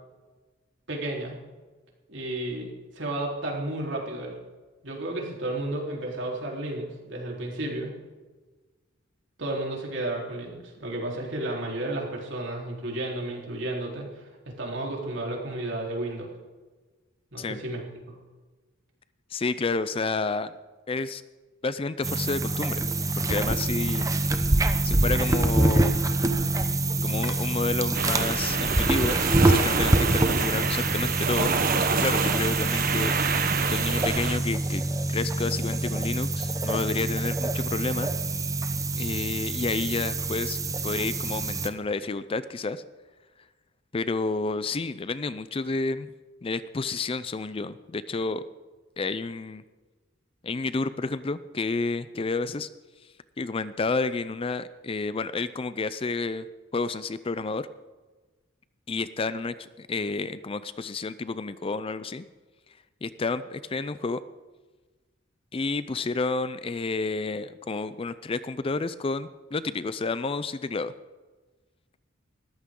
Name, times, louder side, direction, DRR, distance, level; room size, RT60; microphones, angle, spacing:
voice 1, 0.9-1.4 2.1-4.4 4.8-7.9 9.4-16.3 17.3-17.8 18.1-18.2, right 1 dB, 65° right, -1 dB, 3.8 m, -32 dB
voice 2, 19.3-20.5 20.9-21.2 21.6-22.8 23.1-24.1 24.8-25.9 27.0-31.5 32.0-34.8 35.1-38.1 39.0-40.6 40.8-42.8 43.9-46.1 46.4-48.4 49.0-49.6 50.4-52.7 53.4-56.5 56.7-57.7 58.9-62.2 63.0-64.2 65.5-70.9, left 3 dB, 30° left, 14 dB, 0.4 m, -30 dB
sound 1, 22.0-41.7, right 2 dB, 15° right, 0.8 m, -26 dB
sound 2, 27.9-34.4, right 5 dB, 45° right, 1.0 m, -27 dB
20.0 x 14.5 x 3.8 m, 1.3 s
head